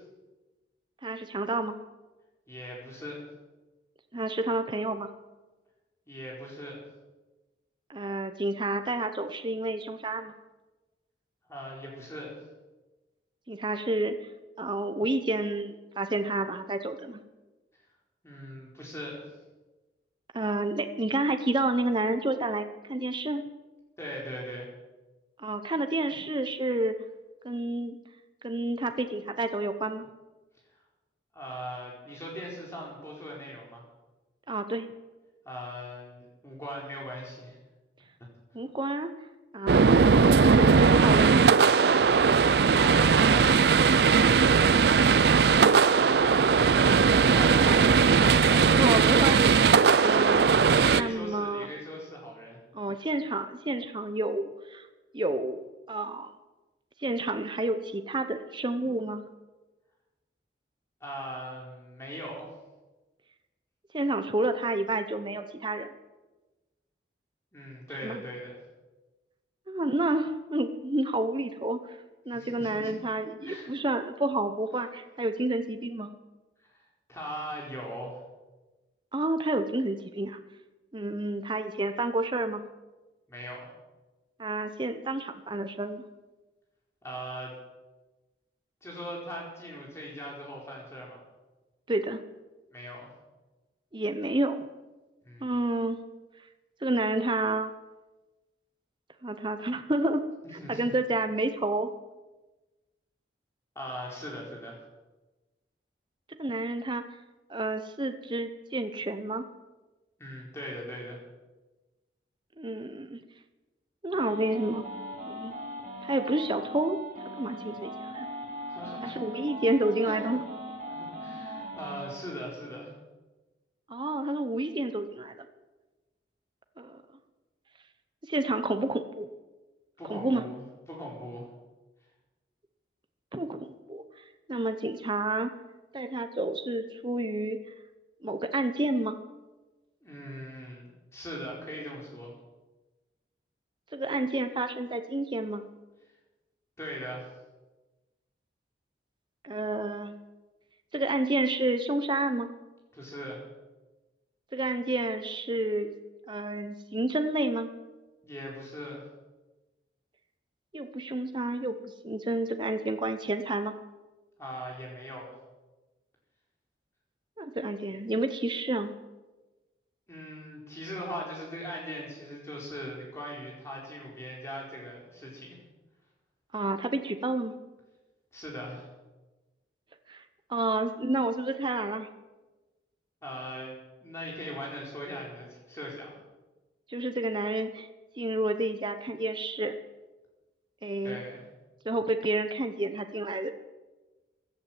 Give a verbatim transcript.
他是强盗吗？也不是，他是他们朋友吗？也不是，呃，警察带他走是因为凶杀案吗？啊、也不是，警察是呃无意间发现他把他带走的吗？嗯，不是，呃，那你刚才还提到了那个男人坐下来看电视，对对对，哦、看的电视是跟跟他被警察带走有关吗？呃，你说电视上播出的内容吗？哦，对，呃，无关，没有关系，无关啊，多少人呢？哦，多少人？嗯，那可以说是，也么可以说是好人，哦，现场现场有有呃，现场还有其他的生物吗？啊、没有，现场除了他以外就没有其他人，嗯，对的是吗？对的，啊，那嗯，好无厘头。那这个男人他也不算不好不坏，他有精神疾病吗？他有，哦，他有精神疾病啊。嗯，他以前犯过事儿吗？没有？他现当场犯了事儿吗？呃，就说他进入这一家之后犯事儿吗？对的，没有，也没有。嗯，嗯，这个男人他他他他他跟这家没仇。啊、是的，是的，这个男人他呃四肢健全吗？嗯，对的对的，嗯，那为什么？嗯，他也不是小偷，他干嘛进这家呀？他是无意间走进来的吗？呃，是的，是的，哦，他是无意间走进来的。呃，现场恐不恐怖？不恐怖吗？恐怖，不恐怖，不恐怖。那么警察带他走是出于某个案件吗？嗯，是的，可以这么说，这个案件发生在今天吗？对的，呃，这个案件是凶杀案吗？不是，这个案件是呃刑侦类吗？也不是，又不凶杀又不刑侦，这个案件关于钱财吗？啊、也没有，那这个案件有没有提示啊？嗯，提示的话就是这个案件其实就是关于他进入别人家这个事情，啊，他被举报了吗？是的，啊，那我是不是猜完了？呃，那你可以完整说一下你的设想，就是这个男人进入了这一家看电视，诶，对，之后被别人看见他进来的，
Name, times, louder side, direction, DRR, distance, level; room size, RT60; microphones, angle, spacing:
voice 1, 1.0-1.8 4.1-5.1 7.9-10.3 13.5-14.1 14.6-17.2 20.3-23.4 25.4-27.0 27.4-28.0 28.4-30.0 34.5-34.9 38.5-39.1 39.5-41.4 48.8-50.5 50.9-51.7 52.7-54.9 55.1-56.3 57.0-59.2 63.9-65.9 68.0-68.2 69.7-72.0 72.3-76.1 79.1-80.4 80.9-82.6 84.4-86.0 91.9-92.2 93.9-94.6 95.4-96.0 96.8-97.7 99.2-100.2 100.5-101.9 106.4-107.0 107.5-109.5 112.6-113.2 114.0-114.8 115.3-115.5 116.0-117.0 117.4-118.3 119.0-120.4 123.9-125.4 126.8-127.0 128.3-129.3 130.1-130.5 133.3-134.0 134.5-135.5 135.9-137.6 138.2-139.2 143.9-145.7 149.4-150.2 150.9-152.5 154.5-155.9 156.3-157.7 160.7-161.8 162.0-163.7 167.4-168.9 176.5-177.5 180.1-180.2 180.5-182.1 186.9-187.9 188.2-189.7 190.8-191.2 191.8-193.5, right 2 dB, 25° right, 9 dB, 0.8 m, -30 dB
voice 2, 2.5-3.2 6.1-6.8 11.5-12.4 18.2-19.3 24.0-24.7 31.3-33.8 35.4-37.6 42.6-43.5 47.3-48.7 50.1-50.4 50.8-52.6 61.0-62.5 67.5-68.6 72.3-72.9 73.4-73.7 77.1-78.2 83.3-83.7 87.0-87.5 88.8-91.2 92.7-93.1 95.2-95.5 100.6-100.9 103.7-104.8 110.2-111.2 118.7-119.2 120.0-120.1 120.9-122.9 130.0-131.5 140.0-142.3 146.8-147.3 152.9-153.4 158.2-159.0 164.4-165.4 170.1-175.6 178.3-178.9 183.2-186.1 191.0-191.4, equal, 15° left, -2 dB, 4.5 m, -40 dB
sound 1, 39.7-51.0, right 5 dB, 65° right, 0.4 m, -19 dB
sound 2, 114.1-122.1, equal, 40° right, 6.7 m, -39 dB
16.0 x 11.0 x 7.7 m, 1.1 s
head